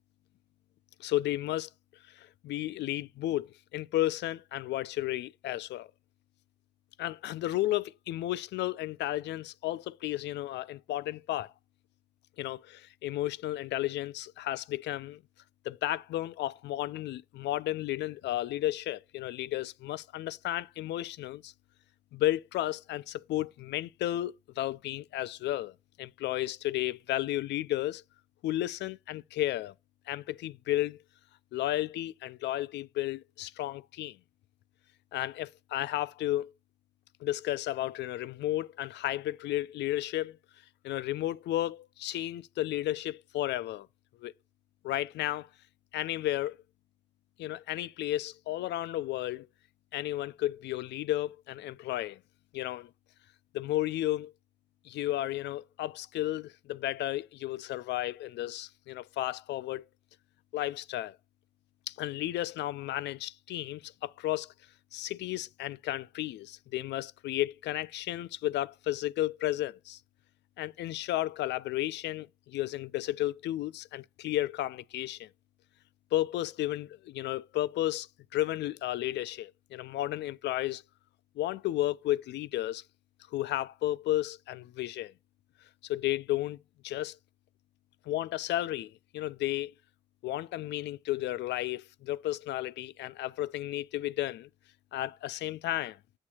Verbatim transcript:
So they must be lead both in person and virtually as well. And, and the role of emotional intelligence also plays, you know an important part. you know Emotional intelligence has become the backbone of modern modern leader, uh, leadership. You know leaders must understand emotions, build trust, and support mental well-being as well. Employees today value leaders who listen and care. Empathy build loyalty, and loyalty build strong team. And if I have to discuss about, you know remote and hybrid le- leadership, you know remote work changed the leadership forever. Wi- right now, anywhere, you know any place all around the world, anyone could be your leader and employee. you know the more you you are, you know upskilled, the better you will survive in this, you know fast forward lifestyle. And leaders now manage teams across cities and countries. They must create connections without physical presence and ensure collaboration using digital tools and clear communication. Purpose driven, you know, purpose driven uh, leadership. You know, modern employees want to work with leaders who have purpose and vision. So they don't just want a salary. You know they want a meaning to their life, their personality, and everything need to be done at the same time.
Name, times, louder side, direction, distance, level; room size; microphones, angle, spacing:
voice 1, 1.0-1.7 2.1-5.9 7.0-11.5 12.4-15.2 15.6-21.5 22.1-28.0 28.4-29.7 30.1-31.0 31.5-34.2 35.1-36.5 37.2-40.4 40.8-43.9 44.2-44.3 44.8-45.5 45.9-46.6 47.4-49.5 49.9-52.2 52.5-52.9 53.5-54.3 54.8-59.9 60.5-61.2 61.9-64.5 64.9-70.0 70.6-75.3 76.1-80.8 81.4-82.8 83.3-85.1 85.8-86.6 86.8-87.2 88.1-89.7 90.2-94.5 94.9-96.0, left 14 dB, 80° left, 0.4 m, -33 dB
8.5 x 6.4 x 2.8 m
cardioid pair, 90°, 18 cm